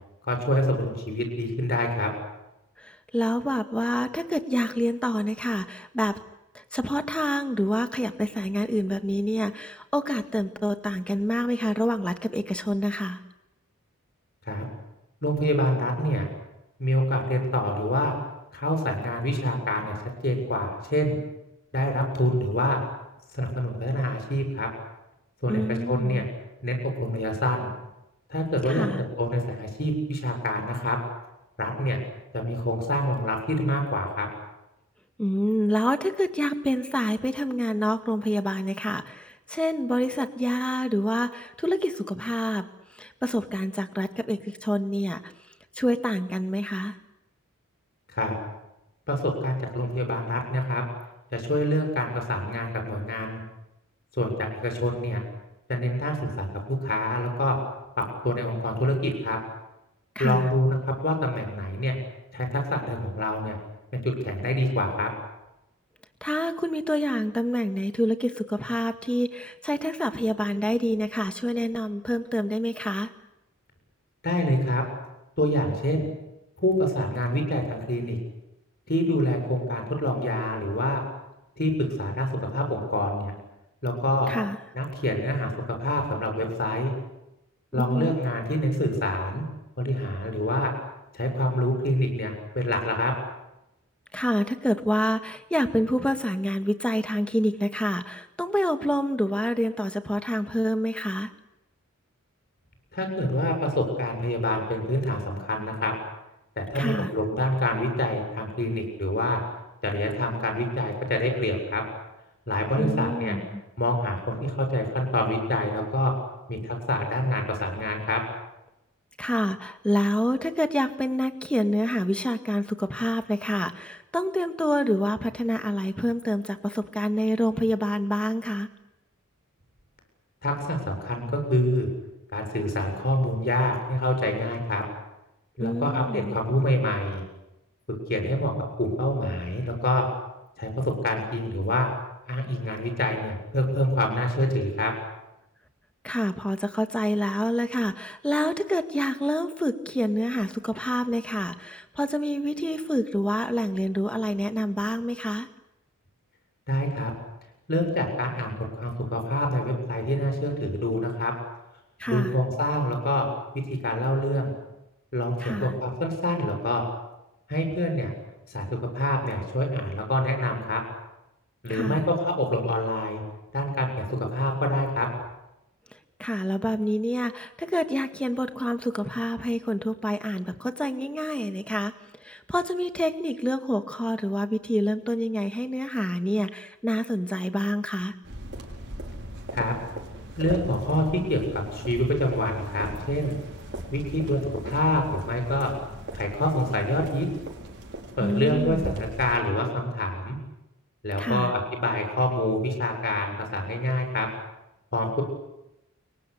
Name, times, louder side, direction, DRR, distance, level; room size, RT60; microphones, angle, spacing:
voice 1, 0.2-2.1 14.5-14.6 15.2-16.3 16.8-18.1 18.5-21.2 21.7-22.8 23.3-24.7 25.4-26.3 26.6-27.7 28.3-28.9 29.2-31.0 31.6-32.0 32.3-34.3 48.1-48.3 49.1-50.8 51.3-53.4 54.1-55.2 55.7-57.6 58.0-59.4 60.2-61.9 62.3-63.6 63.9-65.1 74.2-74.8 75.4-76.1 76.6-78.2 78.9-81.0 81.6-81.7 82.0-83.3 83.8-84.3 84.7-85.5 85.8-86.9 87.7-89.4 89.8-90.7 91.1-93.1 102.9-105.9 106.6-109.4 109.8-111.8 112.5-113.4 113.8-116.1 116.5-118.2 130.4-131.9 132.3-134.8 135.6-137.2 138.1-138.5 138.8-140.0 140.6-141.9 142.3-144.9 156.7-157.1 157.7-161.3 162.1-163.3 163.8-164.5 165.1-166.8 167.5-168.1 168.5-170.8 171.6-173.2 173.5-175.1 189.5-189.7 190.4-193.4 193.9-194.4 194.6-195.7 196.1-197.3 198.2-200.4 201.0-204.3 204.9-205.2, left 1 dB, 45° left, 6 dB, 7.9 m, -26 dB
voice 2, 2.8-6.2 6.5-13.2 25.5-26.2 28.7-29.0 35.2-42.7 43.0-45.3 45.8-47.0 60.2-60.5 66.2-73.1 84.3-84.6 87.7-88.1 94.1-101.3 106.7-107.1 112.8-113.6 119.2-128.7 135.6-136.4 146.0-155.5 162.0-162.3 165.4-165.8 171.7-172.0 176.2-181.9 182.2-188.1 198.2-198.9 201.2-201.5, equal, 5° left, 8 dB, 2.0 m, -27 dB
sound 1, 188.2-199.3, right 1 dB, 55° right, 5.7 m, -38 dB
29.5 x 23.5 x 8.4 m, 0.90 s
head